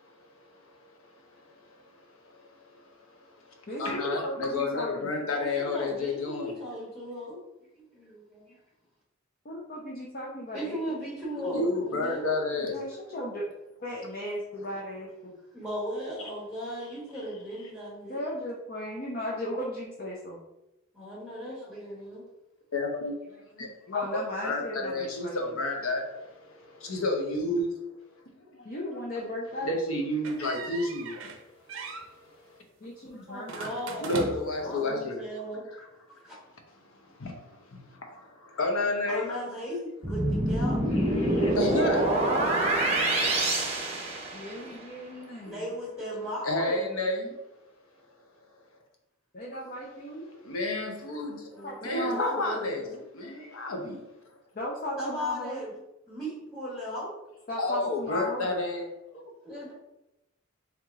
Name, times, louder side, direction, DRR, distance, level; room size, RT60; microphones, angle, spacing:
voice 1, 0.9-1.5 1.9-2.9 3.2-3.3 3.8-6.5 11.5-12.8 22.7-24.1 24.4-27.8 28.3-28.7 29.6-31.2 31.8-32.0 32.2-32.5 32.8-32.9 34.0-35.2 37.2-39.2 41.2-42.1 44.7-44.8 46.4-47.4 50.4-52.9 53.1-54.1 57.6-58.9 59.1-59.2, left 2 dB, 75° left, 2 dB, 0.8 m, -31 dB
voice 2, 3.7-5.2 9.4-10.8 12.7-13.5 13.8-15.3 18.1-20.4 23.9-25.5 28.6-29.7 32.8-34.1 44.3-45.7 49.3-50.3 51.6-52.4 54.5-55.6 57.5-58.6, left 1 dB, 45° left, -4 dB, 0.6 m, -36 dB
voice 3, 5.3-7.4 7.7-8.6 10.5-12.3 15.5-18.2 20.9-22.2 33.3-34.1 34.6-36.3 39.1-40.8 45.4-46.9 51.5-53.0 55.0-55.8 56.1-57.1 59.4-59.7, equal, 10° left, -9 dB, 1.3 m, -37 dB
sound 1, 30.2-31.4 31.7-32.1 33.5-34.7, right 3 dB, 60° right, 0.6 m, -37 dB
sound 2, 40.0-44.8, right 1 dB, 30° right, 0.8 m, -26 dB
3.5 x 3.1 x 3.6 m, 0.92 s
head